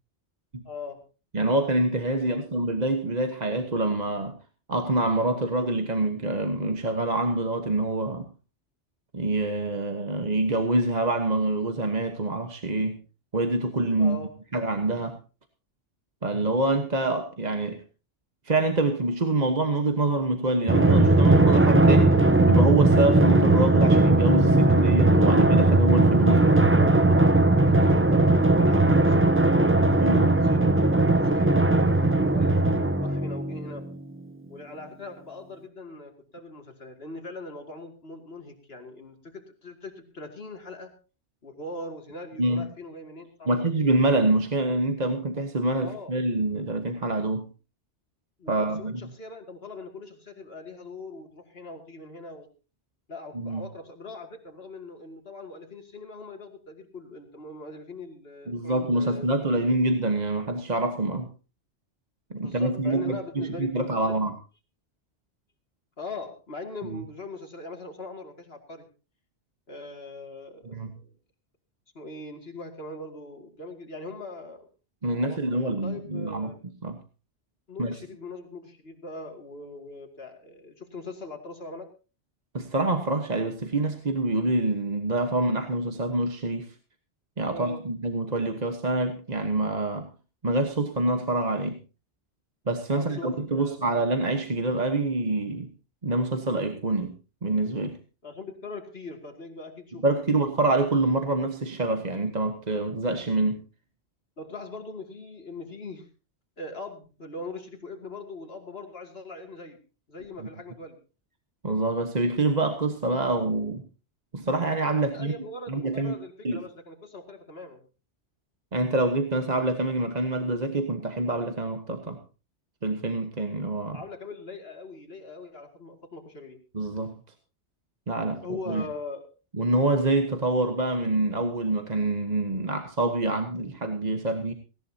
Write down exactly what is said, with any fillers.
اه. يعني هو كان انتهازي اصلا بدايه بدايه حياته لما اقنع مرات الراجل اللي كان متج- شغاله عنده دوت ان هو ي- يجوزها بعد ما جوزها مات وما اعرفش ايه، واديته كل اه. حاجه عندها. فاللي هو انت يعني فعلا انت بت- بتشوف الموضوع من وجهه نظر متولي. لو انت ما بتشوف من وجهه نظر حد تاني يبقى هو السبب في موت الراجل عشان يتجوز الست ديت، وبعد كده خد هو الفلوس بقى. لا، بص، هو في تفاصيل تفاصيل مؤلف راح هنا وجه هنا. وعلى فكره بقدر جدا كتاب المسلسلات، لان فعلا الموضوع من- من- منهك. يعني ان فكره تكتب ثلاثين حلقه وحوار وسيناريو ورايح مم. فين وجاي منين، وما صعب جدا. تحسش بالملل. المشكله ان انت ممكن تحس بملل في اه. خلال ال ثلاثين حلقه دول. ف وتسويق شخصيه بقى، انت مطالب ان كل شخصيه تبقى ليها دور وتروح هنا وتيجي من هنا و... لا، عب- مم. عباقرة بصراحة. بالرغم على فكرة، برغم انه انه طبعا مؤلفين السينما هم اللي بياخدوا التقدير كله، انت مؤلفين ال- بالظبط، المسلسلات ال- قليلين جدا يعني ما حدش يعرفهم. انت مثلا بالظبط. مع ان انا ممكن تكتشف بالنسبة لي اتنين تلاته على المسلسلات، بعض. اه، مع ان بتوع المسلسلات يعني مثلا اسامة انور عكاش عبقري. آه مم. اسمه ايه، نسيت واحد كمان برضو جامد جدا، يعني هم من الناس اللي عباقرة هو يعني. طيب، آه، العمالقة الصراحة. نور بس الشريف، بمناسبة نور الشريف بقى و- وبتاع، آه، شفت مسلسل العطار سبع بنات؟ الصراحة ما اتفرجتش عليه، بس في ناس كتير بيقولوا لي إن ده طبعا من أحلى مسلسلات نور الشريف. يعني طبعا اه. إنتاج متولي وكده، بس أنا يعني ما ما جاش صدفة إن أنا أتفرج عليه. بس مثلا لو شوف، كنت تبص آه، على لن أعيش في جلباب أبي، ده مسلسل أيقوني بالنسبة لي. عشان بيتكرر كتير فتلاقيك بقى اكيد بقالي شفته. كتير وبتفرج عليه كل مرة بنفس الشغف، يعني أنت ما بت- ما بتزهقش منه. لو تلاحظ برضو ان في ان في آه، اب اللي هو نور الشريف وابن برضو، والاب برضو عايز يطلع الابن زيه، زي ما في الحاج متولي. بالظبط، بس بيختلف بقى القصة بقى و... والصراحة يعني عاملة لا، هي كامل مجرد عاملة مجرد الفكره كامل. بس، لكن القصه مختلفه تماما. يعني انت لو جبت مثلا عبلة كامل مكان ماجدة زكي كنت احب عبلة كامل اكتر طبعا في الفيلم التاني اللي هو. عامله كامل لايقه قوي، لايقه قوي على فاطمه فاطمه كشري دي. بالظبط. لا لا هو و- وان هو ازاي تطور بقى من اول ما كان صبي عند الحاج سري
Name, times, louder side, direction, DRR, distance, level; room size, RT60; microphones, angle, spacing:
voice 1, 0.6-1.0 2.3-2.4 14.0-14.3 26.2-30.9 31.1-32.6 33.0-33.9 34.5-40.9 41.4-43.7 45.8-46.1 48.4-52.5 53.1-59.7 62.4-64.1 66.0-68.9 69.7-71.1 71.9-74.7 75.2-76.6 77.7-81.9 87.5-87.8 92.9-94.0 98.2-100.4 104.4-106.1 106.6-109.8 110.1-111.0 115.0-117.8 123.9-126.6 128.4-129.2, left 3 dB, 60° left, 4 dB, 2.7 m, -41 dB
voice 2, 1.3-4.4 4.7-8.3 9.1-13.0 13.3-14.2 14.5-15.2 16.2-17.8 18.4-26.4 30.0-30.4 42.4-42.7 43.5-47.4 48.5-49.1 53.3-53.7 58.5-61.3 62.3-64.3 70.7-70.9 75.0-76.5 76.8-77.0 77.8-77.9 82.5-86.7 87.4-90.1 90.4-91.8 92.7-95.7 96.0-97.1 97.4-98.0 100.0-103.6 110.4-110.5 111.6-113.8 114.3-115.3 115.7-116.1 116.4-116.6 118.7-122.2 122.8-124.0 126.7-127.2 128.1-128.8 129.6-134.5, right 2 dB, 40° right, 6 dB, 1.3 m, -26 dB
Drum, 20.7-33.8, right 2 dB, 15° right, 0.6 m, -19 dB
18.5 x 17.5 x 2.8 m, 0.33 s
omnidirectional pair, 1.2 m